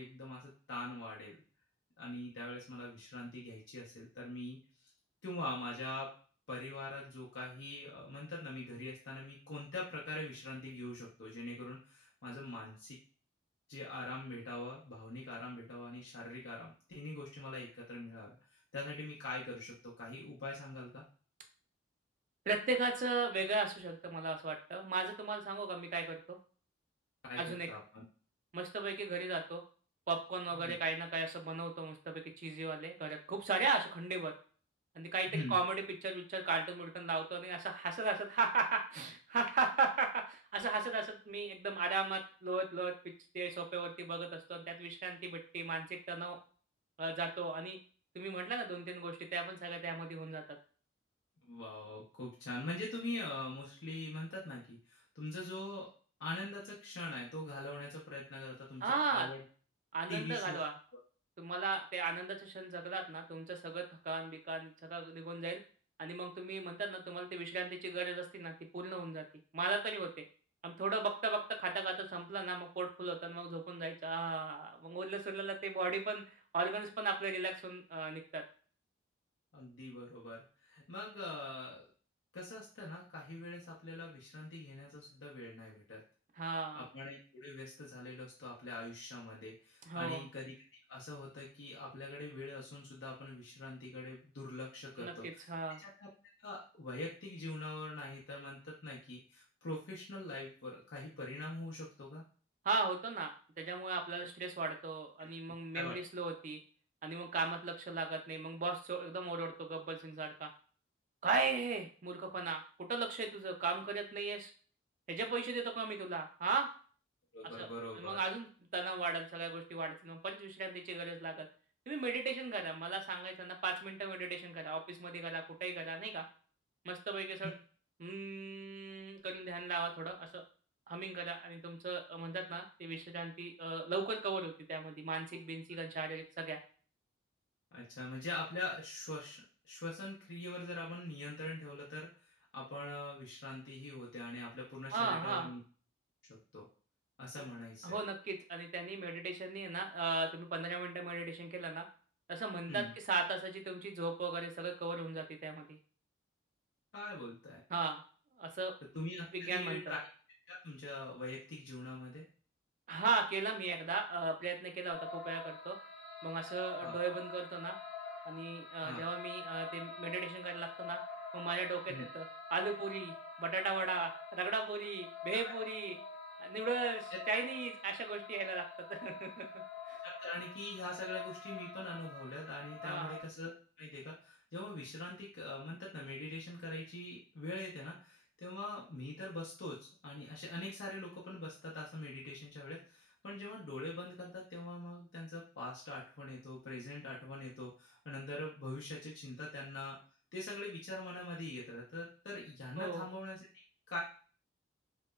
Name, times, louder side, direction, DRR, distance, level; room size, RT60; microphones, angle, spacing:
voice 1, 0.0-1.4 2.0-4.6 5.2-6.1 6.5-13.0 13.7-21.0 27.2-27.4 27.7-28.0 30.5-30.8 35.3-35.6 51.5-55.9 56.2-59.4 60.1-60.6 79.5-81.9 82.3-86.0 86.7-90.5 90.9-95.5 95.8-96.1 96.4-102.2 105.2-105.3 105.7-105.9 117.3-118.2 127.4-127.5 135.3-135.4 137.7-145.6 146.3-146.7 147.2-148.0 152.7-152.9 156.9-157.6 158.9-160.0 160.5-162.3 166.8-166.9 168.8-169.0 171.9-172.0 175.3-175.5 177.3-177.4 180.0-200.0 200.3-204.0, left 2 dB, 85° left, -4 dB, 0.6 m, -44 dB
voice 2, 22.5-26.4 27.4-27.7 28.5-29.6 30.1-34.3 35.0-42.9 43.3-46.4 47.0-47.8 48.1-50.4 58.8-59.3 59.9-60.7 61.4-65.6 66.0-69.2 69.5-70.1 70.6-76.2 76.5-78.4 86.4-86.9 89.9-90.2 95.0-95.8 102.6-106.6 107.0-110.5 111.2-114.5 115.1-116.7 117.6-117.7 117.9-118.5 118.7-121.5 121.9-126.2 126.8-127.5 128.0-130.4 130.9-136.6 144.9-145.5 147.8-151.8 152.3-155.8 157.7-158.0 158.4-158.7 159.3-159.8 162.9-165.8 166.2-167.7 168.3-171.0 171.3-172.3 172.5-173.1 173.4-176.0 176.4-178.6 178.9-179.5 179.9-180.0 182.8-183.1 202.8-203.0, right 4 dB, 40° right, 5 dB, 0.4 m, -37 dB
sound 1, 164.9-183.2, left 4 dB, 35° left, 0.5 m, -47 dB
2.8 x 2.1 x 2.2 m, 0.40 s
head